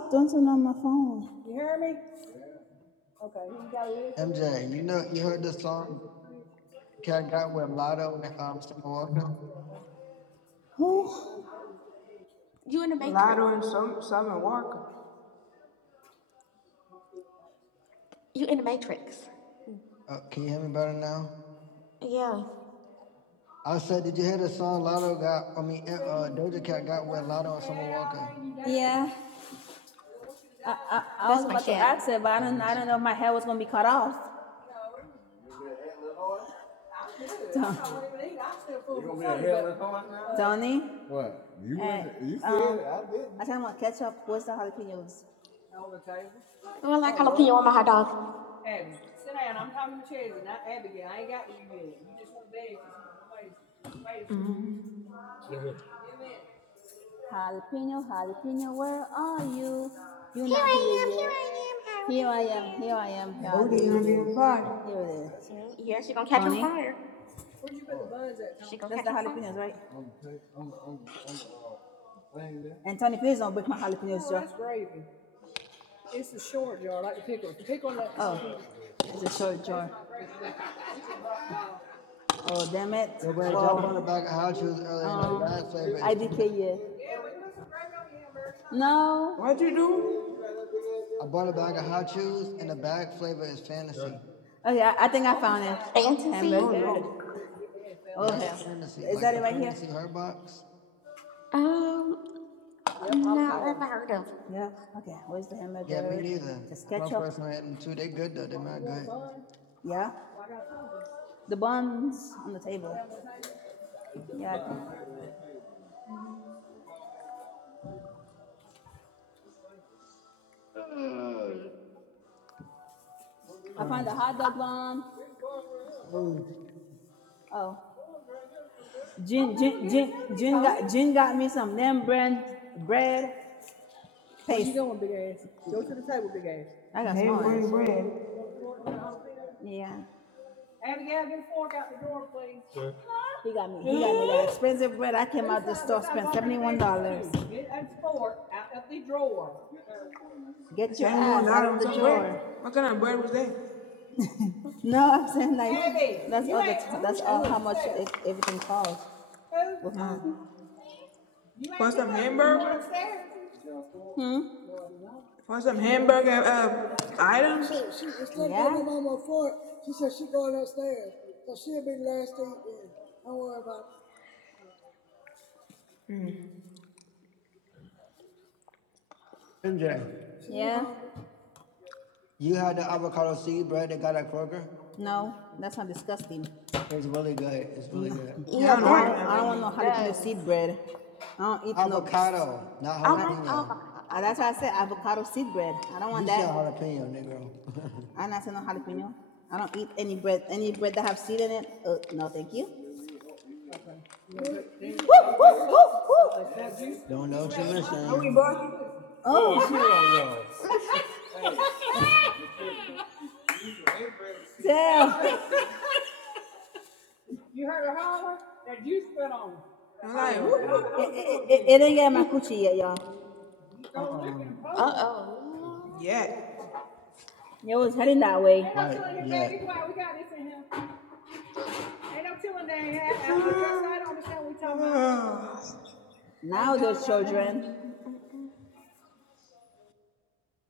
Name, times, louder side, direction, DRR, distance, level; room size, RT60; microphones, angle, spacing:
voice 1, 0.1-2.0 2.3-2.6 3.2-4.4 6.3-6.4 7.0-7.1 9.7-9.8 10.8-11.8 17.1-17.2 26.0-26.3 26.7-27.3 27.6-29.8 30.1-30.3 30.6-34.1 34.7-35.1 35.5-36.6 36.9-45.1 45.7-46.3 46.6-47.5 48.6-49.0 49.3-51.9 52.3-52.8 53.3-53.5 53.8-54.3 55.5-56.4 57.3-59.9 60.3-61.6 62.1-64.2 64.9-65.4 66.4-66.7 67.6-71.0 71.2-71.8 72.3-75.0 76.1-78.9 79.4-82.0 82.5-83.1 83.4-83.9 84.6-84.7 85.0-89.4 90.0-92.1 93.9-94.2 94.6-95.9 96.3-97.0 97.3-98.6 99.0-99.8 103.0-103.8 104.5-106.2 106.9-107.2 108.8-109.4 109.8-111.0 111.5-113.5 114.1-115.6 116.9-117.6 117.8-118.0 123.5-126.3 127.5-133.3 134.5-135.4 135.7-136.6 136.9-137.6 138.3-140.0 140.8-152.3 154.2-154.5 154.8-159.0 159.5-160.2 160.8-161.1 161.6-162.3 162.6-163.3 163.6-165.2 165.9-166.1 167.7-169.5 169.9-171.1 171.5-173.8 180.5-181.2 181.9-182.0 185.0-186.9 187.9-188.2 188.8-190.8 191.2-192.0 193.2-193.3 194.1-196.5 198.2-199.1 199.5-204.0 204.3-207.0 207.5-208.0 209.2-216.8 217.3-218.4 218.7-219.6 220.0-223.5 223.8-224.3 224.6-224.8 225.6-225.7 226.7-226.9 227.4-235.0 236.4-237.6, left 5 dB, 15° left, 12 dB, 0.5 m, -29 dB
voice 2, 3.5-4.1 6.7-6.8 9.7-10.2 10.7-10.8 11.5-12.2 13.0-14.8 17.9-18.0 19.6-19.7 21.7-21.8 23.5-23.7 30.0-30.2 35.5-35.8 36.4-37.2 37.9-38.7 39.1-39.3 40.2-40.6 44.3-44.5 46.6-46.8 48.8-49.5 50.3-50.6 51.2-52.3 52.7-53.3 53.8-54.0 54.3-56.6 57.0-57.7 58.2-58.6 58.8-59.1 59.9-60.3 63.4-64.7 68.4-68.5 69.7-69.8 70.7-72.2 73.8-73.9 75.4-76.3 77.9-78.3 79.2-79.6 80.2-81.4 81.7-82.8 88.4-88.5 89.4-90.1 90.4-90.5 96.5-97.3 98.4-98.5 101.1-101.5 102.9-103.0 105.1-105.5 105.7-105.9 109.9-110.1 110.6-111.3 112.3-112.5 112.8-113.0 113.4-114.1 114.7-118.2 120.0-120.1 122.5-123.5 123.9-124.0 125.5-126.1 133.8-133.9 134.3-134.5 135.6-136.2 137.0-138.6 139.9-140.0 140.4-140.7 142.8-143.1 148.0-148.1 150.0-150.4 150.6-152.3 152.6-153.5 158.4-158.9 159.9-160.3 160.8-161.0 161.8-162.8 165.5-166.8 167.2-167.8 168.2-168.5 169.9-170.1 172.3-172.6 172.9-173.1 173.7-173.8 176.1-176.4 178.2-178.3 188.5-189.7 203.9-204.0 205.0-205.1 207.4-208.7 220.0-221.6 223.6-223.7 225.8-226.3 231.6-231.7 233.3-233.9 234.6-235.7 236.7-236.8 237.2-238.5 239.5-239.7, left 7 dB, 45° left, 8 dB, 1.7 m, -30 dB
voice 3, 4.2-6.0 7.0-9.3 20.1-21.3 23.6-28.3 32.4-32.6 83.2-86.4 91.2-94.2 98.2-100.6 105.9-106.7 107.0-109.1 120.7-121.7 123.8-124.1 124.4-124.5 126.1-126.5 135.7-136.2 147.8-148.0 162.4-162.7 163.3-163.5 171.2-171.3 179.6-180.1 182.4-184.7 186.9-188.4 191.7-193.7 196.1-198.1 207.1-208.4 223.9-224.6 228.7-229.5, left 10 dB, 85° left, 9 dB, 1.2 m, -32 dB
voice 4, 12.7-13.3 18.3-19.3 19.7-19.8 22.0-22.5 31.2-31.9 46.8-48.1 55.5-55.6 60.4-63.0 65.5-66.9 68.6-69.4 95.9-96.7 101.5-102.2 103.1-104.2 128.8-129.0 154.6-154.7 160.2-160.3 168.0-168.3 174.2-174.3 188.5-190.3 193.0-193.7 194.1-194.5 210.6-210.9 222.1-222.2 224.7-226.1, left 9 dB, 60° left, 11 dB, 1.2 m, -27 dB
27.0 x 14.0 x 9.0 m, 2.4 s
cardioid pair, 115°, 40 cm